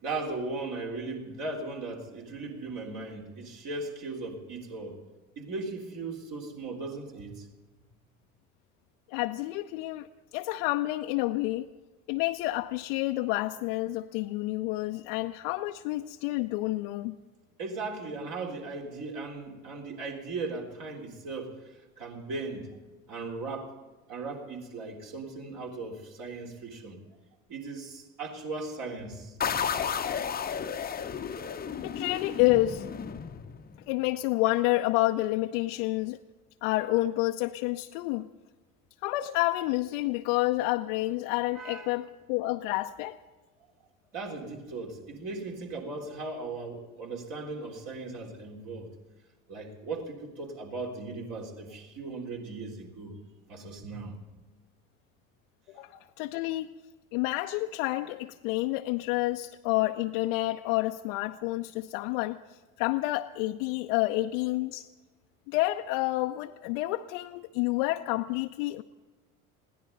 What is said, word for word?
That's the one I really. That's the one that it really blew my mind. It shares skills of it all. It makes you feel so small, doesn't it? Absolutely. It's a humbling in a way. It makes you appreciate the vastness of the universe and how much we still don't know. Exactly, and how the idea and and the idea that time itself can bend and wrap and wrap it like something out of science fiction. It is actual science. It really is. It makes you wonder about the limitations, our own perceptions too. How much are we missing because our brains aren't equipped to uh, grasp it? That's a deep thought. It makes me think about how our understanding of science has evolved. Like what people thought about the universe a few hundred years ago versus now. Totally. Imagine trying to explain the interest or internet or smartphones to someone from the eighty, uh, eighteens. There uh, would they would think you were completely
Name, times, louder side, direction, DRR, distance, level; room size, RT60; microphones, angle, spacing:
voice 1, 0.0-5.0 5.4-7.5 17.6-21.6 22.0-22.8 23.1-23.7 24.1-27.0 27.5-29.5 41.5-41.9 44.1-48.9 49.5-53.1 53.5-54.2, right 3 dB, 50° right, 0 dB, 3.7 m, -37 dB
voice 2, 9.1-10.1 10.3-11.7 12.1-17.2 31.8-32.9 33.9-36.2 36.6-38.3 39.0-43.2 55.7-56.7 57.1-62.4 62.8-64.9 65.5-68.8, left 18 dB, 55° left, 4 dB, 0.7 m, -29 dB
sound 1, 29.4-33.9, left 7 dB, 20° left, 0.8 m, -33 dB
21.5 x 16.5 x 3.9 m, 1.3 s
figure-of-eight pair, 65°, 42 cm